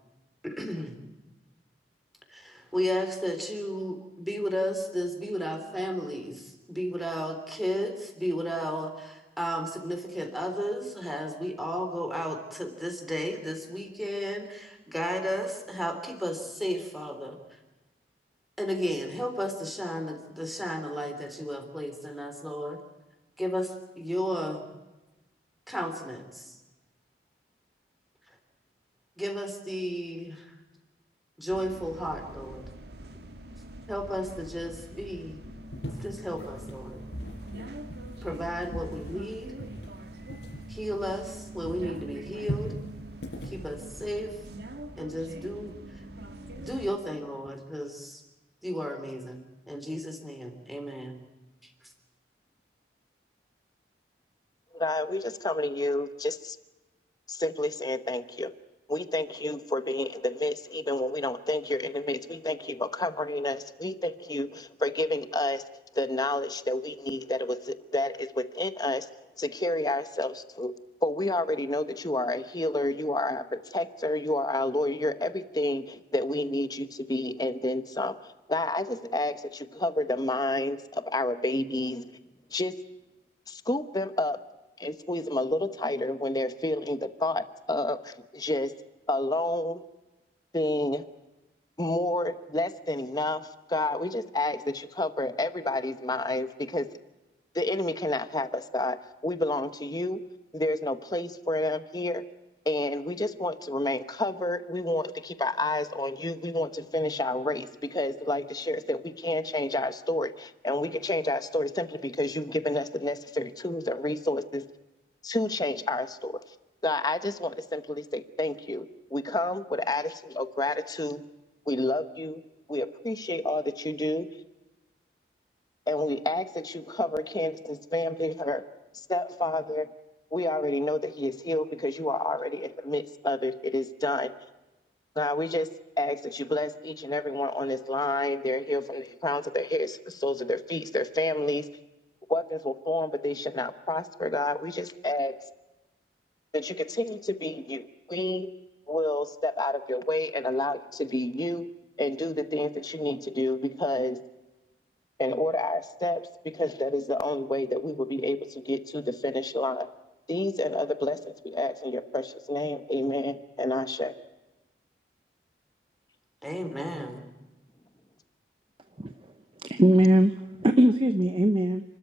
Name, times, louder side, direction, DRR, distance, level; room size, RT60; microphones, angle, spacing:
voice 1, 0.4-1.0 2.3-17.4 18.6-22.8 23.4-24.7 25.7-26.6 29.2-30.5 31.4-32.7 33.9-35.4 36.0-37.0 38.2-39.5 40.7-42.7 43.4-44.4 45.0-45.7 46.6-48.2 48.6-51.3 166.4-167.2, equal, ahead, 4 dB, 3.5 m, -33 dB
sound 1, 31.5-46.9, right 1 dB, 70° right, 1.8 m, -44 dB
sound 2, 35.7-41.4 41.6-44.6, equal, 85° left, 6.1 m, -40 dB
voice 2, 54.7-56.6 57.3-58.5 58.9-65.6 65.9-69.1 69.4-70.7 71.0-82.1 82.5-82.8 83.5-84.4 84.8-88.7 89.1-89.8 90.5-91.0 91.8-96.9 97.5-100.2 100.5-102.2 102.6-114.7 115.2-116.5 116.8-121.2 121.7-122.4 122.7-124.3 125.9-128.6 128.9-129.9 130.3-134.3 135.2-135.7 136.0-141.7 142.3-145.4 146.5-148.5 148.9-151.7 152.0-154.2 155.2-159.9 160.3-164.2, left 1 dB, 20° left, 11 dB, 1.0 m, -29 dB
voice 3, 169.6-170.3 170.6-171.8, equal, 30° right, 9 dB, 0.8 m, -20 dB
29.5 x 13.5 x 9.4 m, 1.1 s
head